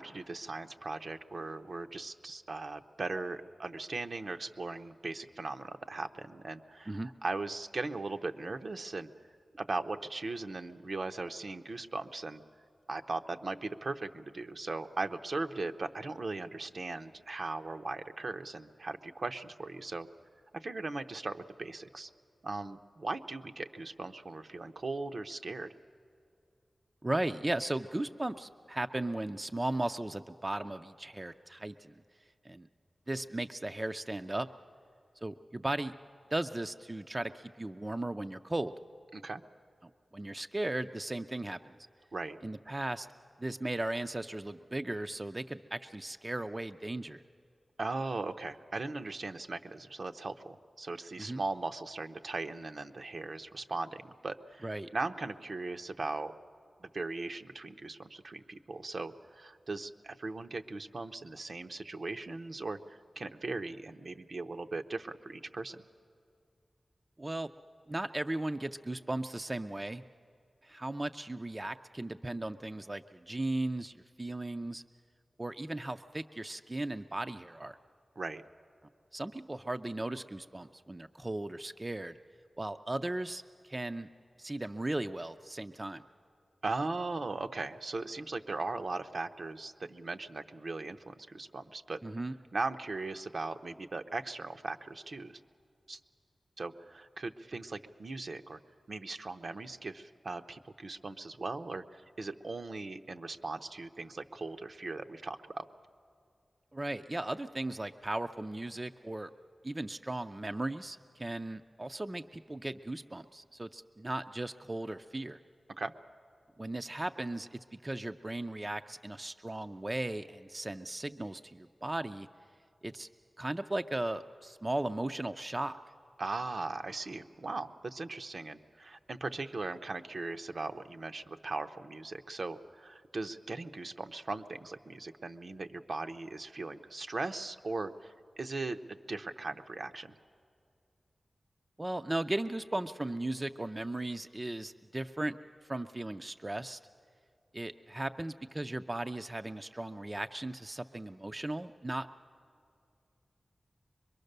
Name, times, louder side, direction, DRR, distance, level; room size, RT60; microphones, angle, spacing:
voice 1, 0.0-12.4 12.9-20.1 20.5-22.1 22.4-25.7 39.1-39.4 42.1-42.4 47.8-56.3 56.8-65.8 78.2-78.4 86.6-92.0 92.5-95.4 95.9-96.0 96.6-98.6 98.9-105.6 115.8-115.9 126.2-140.1, right 3 dB, 65° right, 7 dB, 0.7 m, -39 dB
voice 2, 27.0-32.0 32.4-32.7 33.1-34.5 35.2-35.9 36.3-38.7 40.1-41.7 42.4-43.1 43.4-47.2 51.2-51.4 54.6-54.9 67.2-67.5 67.9-70.0 70.6-74.8 75.4-77.8 79.1-82.2 82.6-84.1 84.4-86.0 92.0-92.3 106.7-109.3 109.6-115.4 116.6-122.3 122.8-123.1 123.4-125.8 141.8-145.4 145.6-146.8 147.5-152.1, right 1 dB, 25° right, 8 dB, 0.5 m, -36 dB
24.0 x 22.0 x 6.7 m, 2.4 s
wide cardioid pair, 75°, 0 cm